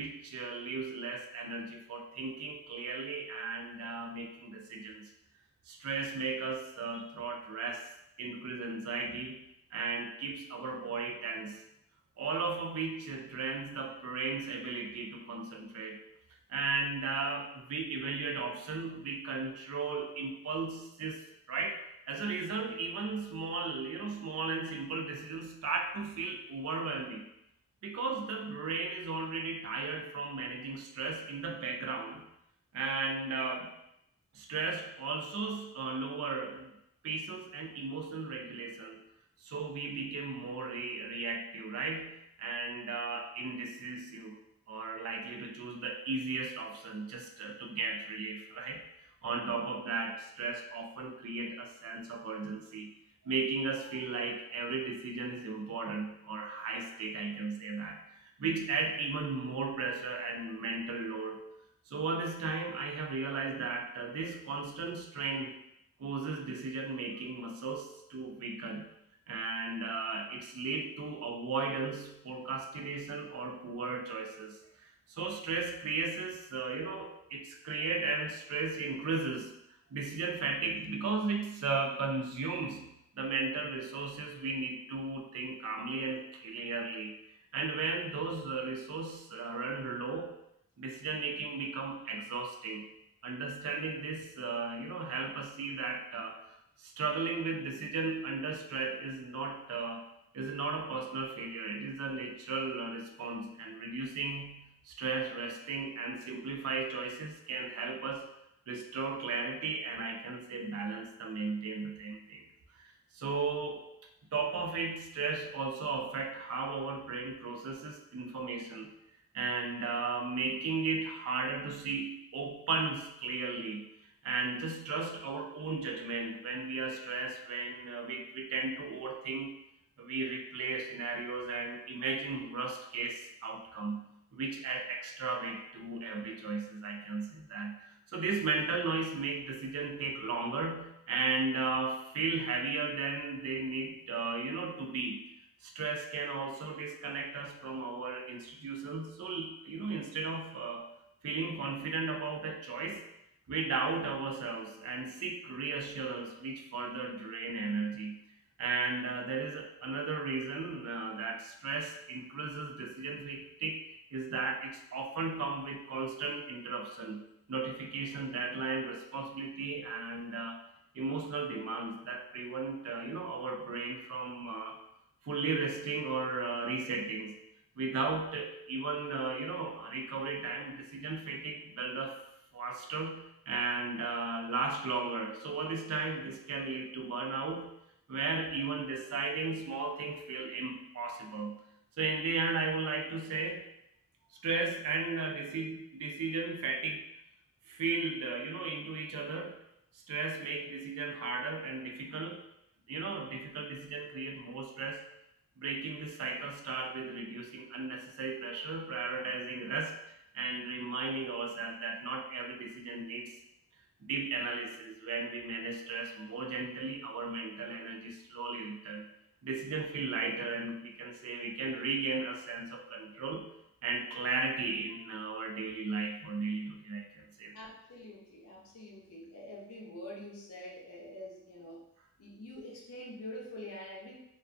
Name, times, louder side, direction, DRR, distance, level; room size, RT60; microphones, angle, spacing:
voice 1, 0.0-5.1 5.7-7.8 8.2-9.4 9.7-11.6 12.2-16.0 16.5-21.8 22.1-27.3 27.8-32.3 32.7-33.7 34.3-36.7 37.0-39.0 39.4-44.4 44.7-48.8 49.2-52.9 53.2-61.5 61.9-65.6 66.0-68.9 69.3-74.6 75.1-79.5 79.9-87.2 87.5-90.4 90.8-92.9 93.2-96.4 96.8-100.1 100.3-108.3 108.7-112.5 113.1-113.9 114.3-118.9 119.3-123.9 124.2-129.6 130.0-145.3 145.6-150.9 151.2-153.1 153.5-158.2 158.6-163.8 164.1-170.6 170.9-174.8 175.2-177.4 177.8-182.2 182.5-187.7 188.1-191.6 192.0-193.7 194.4-197.1 197.7-199.6 200.1-202.4 202.9-205.1 205.6-210.0 210.3-213.3 214.0-219.1 219.4-223.5 223.8-227.6, right 4 dB, 75° right, 3 dB, 0.4 m, -36 dB
voice 2, 227.5-231.8 232.2-234.2, left 1 dB, 80° left, -2 dB, 0.6 m, -46 dB
2.4 x 2.2 x 2.4 m, 0.78 s
head